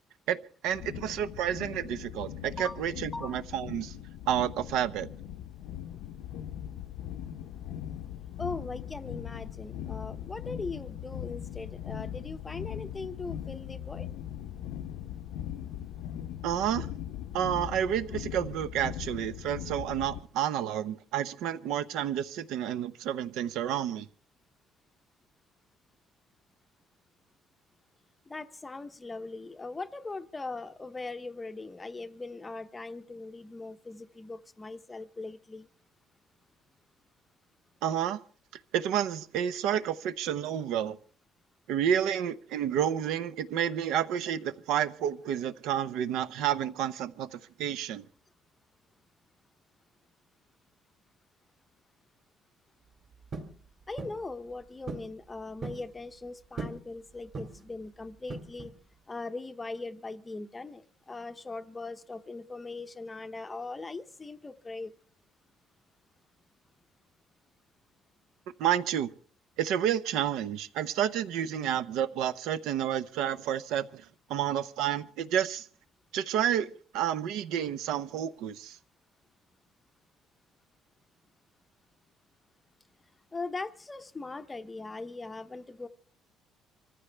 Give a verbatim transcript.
It, and it was surprisingly difficult. I kept reaching for my phones out of habit. Oh, I can imagine. Uh, what did you do instead? Uh, did you find anything to fill the void? Uh, uh, I read physical book actually. It felt so ana- analog. I spent more time just sitting and observing things around me. That sounds lovely. Uh, what about uh, where you're reading? I have been uh, trying to read more physical books myself lately. Uh-huh. It was a historical fiction novel. Really engrossing. It made me appreciate the quiet focus that comes with not having constant notification. I know what you mean. Uh, my attention span feels like it's been completely uh, rewired by the internet. A short burst of information and uh, all I seem to crave. Mine too. It's a real challenge. I've started using apps that block certain websites for a set amount of time. It just to try um regain some focus. Uh, that's a smart idea. I haven't gone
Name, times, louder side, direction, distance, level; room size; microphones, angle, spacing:
voice 1, 0.3-3.9 4.3-5.1 16.4-16.9 17.3-24.1 37.8-38.2 38.7-41.0 41.7-48.1 68.6-69.1 69.6-74.0 74.3-75.7 76.1-78.8, right 10 dB, 75° right, 0.8 m, -30 dB
Deep sonorous machine ambience, 0.7-20.2, left 10 dB, 85° left, 0.8 m, -40 dB
voice 2, 8.4-14.1 28.3-35.7 53.9-58.7 59.1-64.9 83.3-85.9, left 3 dB, 15° left, 0.6 m, -40 dB
sound 1, 53.3-53.6 54.0-54.2 54.9-55.1 55.4-55.9 56.6-56.9 57.3-57.7 58.3-58.8, right 3 dB, 35° right, 2.1 m, -39 dB
26.0 x 15.0 x 3.3 m
cardioid pair, 170°, 0 cm